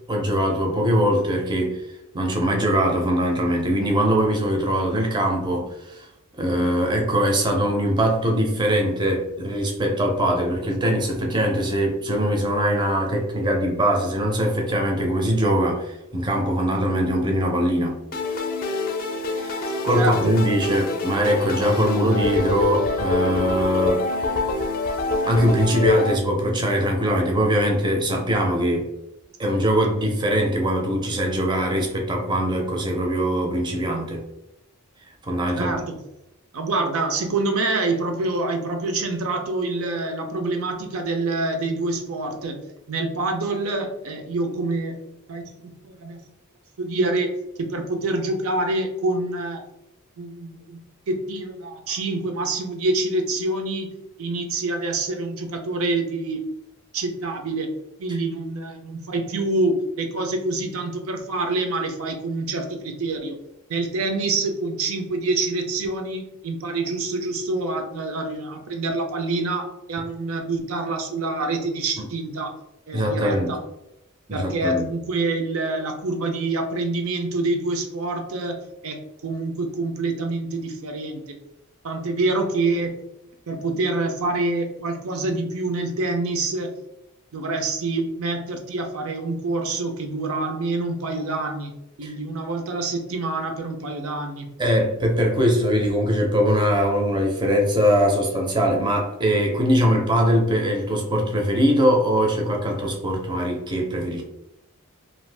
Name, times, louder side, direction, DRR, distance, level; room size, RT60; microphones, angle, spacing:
voice 1, 0.1-1.8 2.1-6.1 6.4-18.0 19.3-24.1 25.2-28.9 29.4-34.2 35.2-35.8 58.1-58.2 72.0-72.1 72.9-73.5 74.3-74.9 92.0-92.1 94.6-104.2, equal, 20° right, 1 dB, 0.5 m, -22 dB
sound 1, 18.1-26.1, left 2 dB, 40° left, 0.4 m, -25 dB
voice 2, 19.9-20.3 35.5-36.0 36.5-45.0 45.3-46.2 46.8-47.3 47.6-49.6 50.2-50.8 51.1-56.4 56.9-57.7 58.0-63.4 63.7-72.5 72.9-73.6 74.3-78.6 78.8-81.4 81.8-83.1 83.5-86.7 87.3-91.7 92.0-94.5, right 2 dB, 65° right, 4 dB, 0.5 m, -26 dB
2.6 x 2.3 x 3.3 m, 0.86 s
head